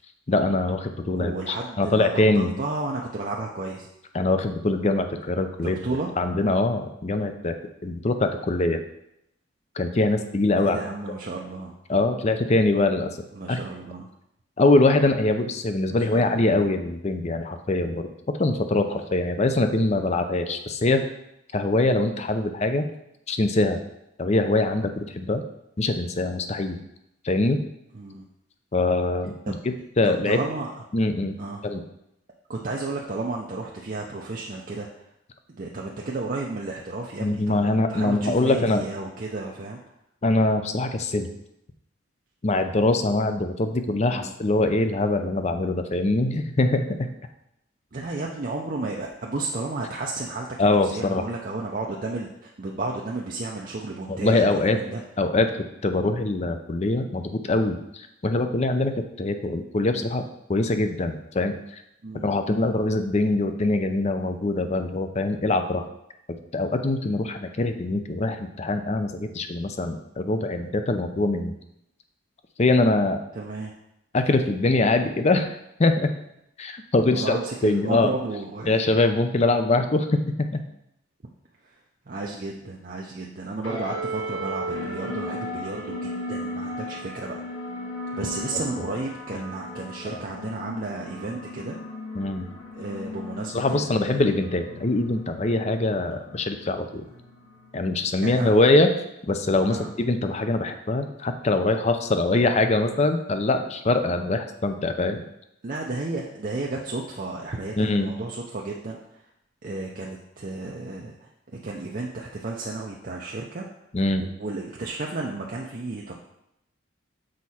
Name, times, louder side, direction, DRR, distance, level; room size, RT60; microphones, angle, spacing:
voice 1, 0.3-2.5 4.1-5.8 6.2-7.5 7.8-8.8 9.8-10.8 11.9-13.1 13.5-13.6 14.6-18.1 18.4-21.0 21.5-22.9 23.3-23.8 24.2-25.4 25.8-26.8 27.2-27.6 28.7-30.4 30.9-31.3 31.6-31.8 37.2-38.8 40.2-41.3 42.4-46.8 50.6-51.2 54.1-54.8 55.2-55.5 55.8-60.2 60.5-61.8 62.2-65.9 66.5-71.5 72.6-73.2 74.1-75.5 75.8-76.1 76.6-78.1 78.7-80.6 89.3-89.4 90.1-90.2 92.2-92.5 93.5-97.0 97.7-98.9 99.3-105.2 107.8-108.1 113.9-114.2, left 2 dB, 35° left, 8 dB, 0.5 m, -23 dB
voice 2, 1.1-3.9 5.6-6.1 10.6-11.7 13.3-14.1 16.1-16.5 19.0-19.1 27.9-28.2 29.5-29.6 30.0-30.7 31.4-31.6 32.5-34.9 35.5-39.8 44.1-44.3 47.9-52.3 52.6-55.0 62.0-62.3 73.3-73.7 77.1-78.8 82.1-87.6 88.1-91.8 92.7-94.2 98.2-98.6 99.7-99.9 105.6-109.2 109.6-111.3 111.6-113.7 114.2-116.1, right 3 dB, 45° right, -1 dB, 0.6 m, -33 dB
sound 1, 83.6-98.4, equal, 75° left, 2.0 m, -36 dB
6.4 x 4.7 x 4.2 m, 0.81 s
head